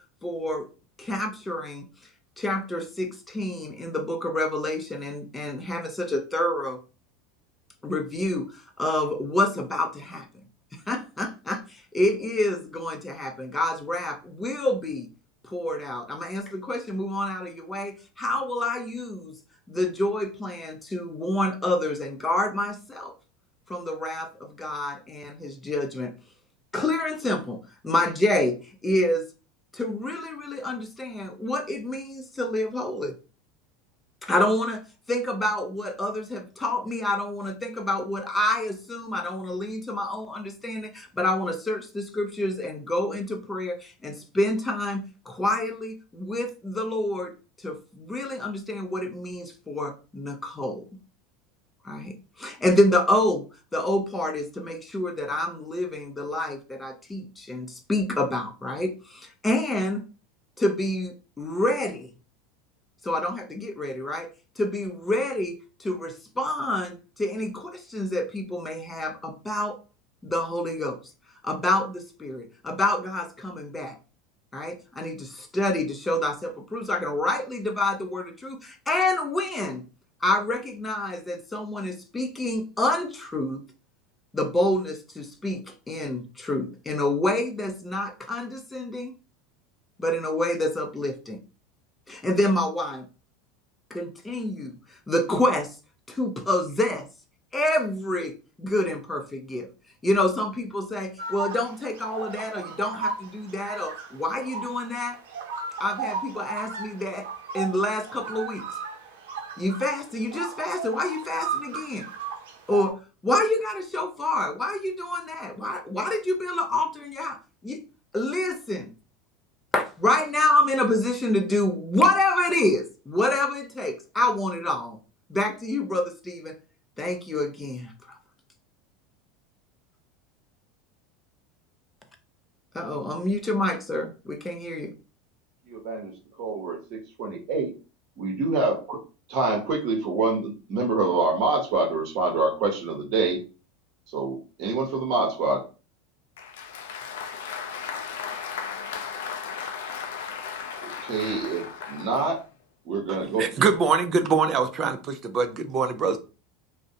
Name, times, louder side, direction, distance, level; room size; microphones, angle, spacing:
voice 1, 0.2-0.7 1.0-1.9 2.4-6.8 7.8-8.5 8.8-10.3 10.7-15.1 15.4-19.3 19.7-23.1 23.7-26.1 26.7-27.6 27.8-28.6 28.8-29.2 29.7-33.1 34.2-34.8 35.1-47.3 47.6-50.8 51.8-53.4 53.7-60.0 60.6-62.1 63.0-64.3 64.6-69.8 70.2-71.0 71.4-74.0 74.5-79.8 80.2-83.6 84.3-85.6 85.9-89.1 90.0-91.4 92.1-93.1 93.9-94.7 95.1-95.8 96.1-97.0 97.5-98.3 98.6-99.7 100.0-105.2 105.8-107.3 107.5-108.6 109.6-112.1 112.7-112.9 113.2-117.4 117.6-117.8 118.1-118.9 119.7-125.0 125.3-126.6 127.0-127.9 132.7-134.9, left 1 dB, 15° left, 0.5 m, -27 dB
sound 1, 101.2-112.9, right 5 dB, 85° right, 0.5 m, -35 dB
voice 2, 135.7-136.1 136.4-137.7 138.2-139.0 139.3-143.4 144.1-145.6 150.8-152.4 152.9-153.4, right 3 dB, 55° right, 0.9 m, -26 dB
Applause, 146.4-152.4, left 6 dB, 85° left, 0.4 m, -35 dB
voice 3, 153.1-156.2, right 5 dB, 35° right, 0.4 m, -24 dB
2.4 x 2.1 x 2.6 m
supercardioid pair, 120°, 0 cm